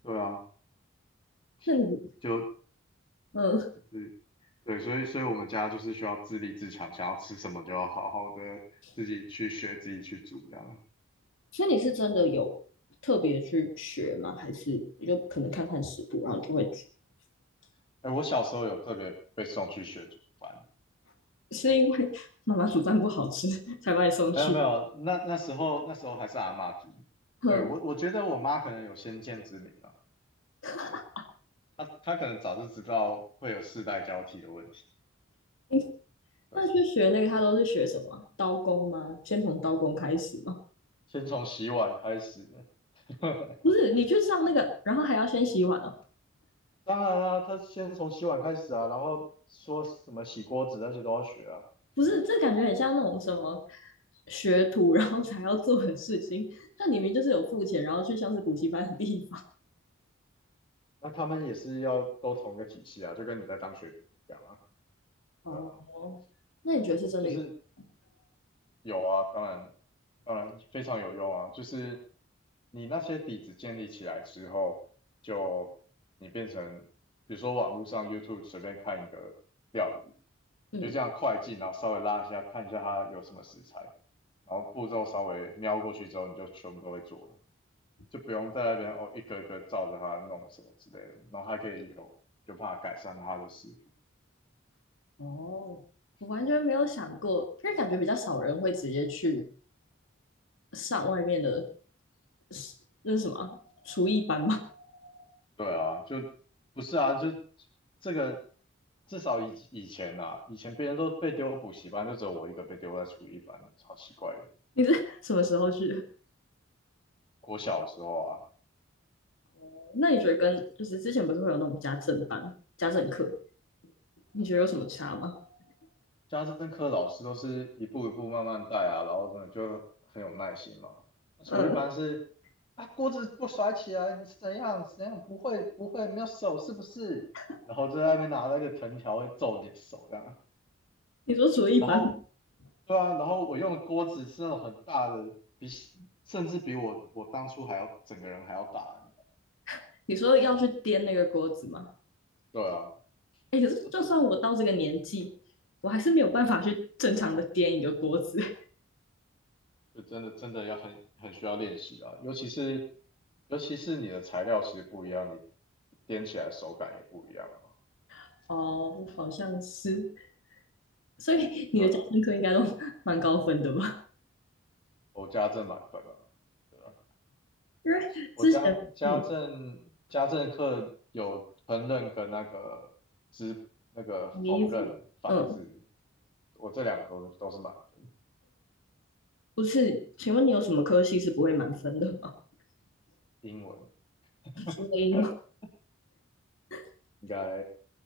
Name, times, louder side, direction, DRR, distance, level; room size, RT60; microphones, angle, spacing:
voice 1, 0.0-0.4 2.2-2.4 3.9-4.1 4.7-8.6 9.0-10.8 18.0-20.1 20.4-20.5 21.6-21.7 24.4-27.0 27.5-29.7 30.9-31.0 31.8-34.8 36.5-36.6 41.1-42.6 43.2-43.5 46.9-49.2 49.5-51.6 61.0-63.9 64.3-64.5 65.5-65.8 67.2-67.5 68.8-69.7 70.3-72.0 72.7-74.7 75.2-75.7 76.2-76.8 77.3-79.3 79.7-80.0 80.8-83.9 84.5-87.3 88.3-90.5 90.9-92.1 92.5-93.7 105.6-106.3 106.8-107.4 108.0-108.4 109.1-114.4 117.5-118.4 126.3-129.8 130.1-130.9 131.4-132.2 132.8-137.2 137.7-140.3 141.8-142.1 142.9-145.3 145.6-149.0 152.5-152.9 159.9-162.8 163.5-165.4 166.1-167.5 171.8-172.0 175.1-176.2 176.7-176.9 178.4-178.7 179.0-179.8 180.1-180.9 181.1-181.4 181.7-182.9 183.3-183.6 183.9-184.9 185.2-185.7 186.6-188.1 193.4-193.8 194.6-194.8 195.1-195.2 197.2-197.6, left 1 dB, 25° left, 3 dB, 2.9 m, -34 dB
voice 2, 1.7-2.0 3.3-3.7 11.5-12.5 13.0-16.8 21.5-24.5 27.4-27.7 30.6-31.3 35.7-35.9 36.5-40.6 43.6-45.9 52.0-53.8 54.3-59.4 65.5-66.2 66.6-67.4 80.7-80.9 95.2-95.8 96.2-99.5 100.7-101.7 102.5-102.7 103.0-103.6 103.9-104.7 114.8-116.0 119.6-122.5 122.8-123.3 124.3-125.4 131.5-131.8 137.3-137.4 141.3-142.0 149.7-149.8 150.1-151.9 153.5-155.3 155.8-158.5 168.1-170.1 171.2-173.9 177.8-178.7 179.0-179.2 184.3-184.9 185.3-185.6 189.6-192.3 194.6-195.3 196.7-196.8, left 2 dB, 90° left, 6 dB, 2.2 m, -27 dB
22.5 x 10.5 x 4.2 m, 0.40 s
head